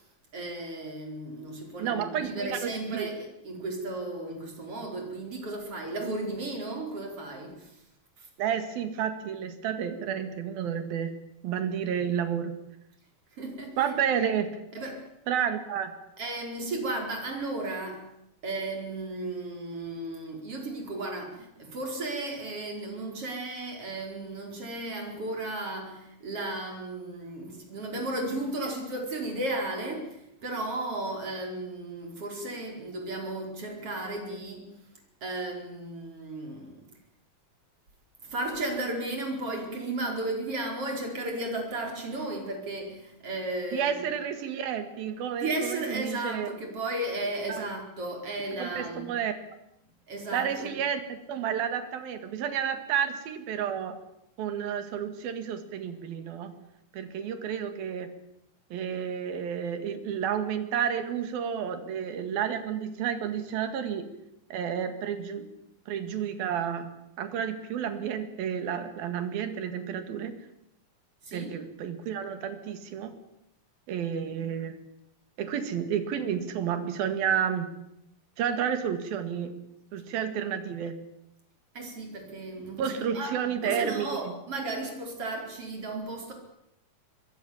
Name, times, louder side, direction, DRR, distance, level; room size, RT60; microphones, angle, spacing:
voice 1, 0.3-7.8 8.2-8.3 13.3-13.9 14.8-15.1 16.2-18.0 18.4-34.6 35.2-36.8 38.2-44.0 45.4-49.1 50.1-50.7 71.2-71.5 81.7-83.3 83.6-86.3, right 2 dB, 40° right, 2 dB, 5.5 m, -34 dB
voice 2, 1.8-3.1 8.4-11.1 11.4-12.6 13.8-14.5 15.3-15.9 43.7-46.5 47.5-47.6 48.6-49.3 50.3-54.0 54.4-56.5 56.9-58.1 58.7-64.1 64.5-65.5 65.9-66.9 67.2-70.3 71.3-73.1 73.9-74.8 75.4-77.7 78.4-79.6 79.9-81.0 82.8-84.3, right 8 dB, 80° right, 9 dB, 3.8 m, -31 dB
24.0 x 22.5 x 7.3 m, 0.81 s
omnidirectional pair, 4.2 m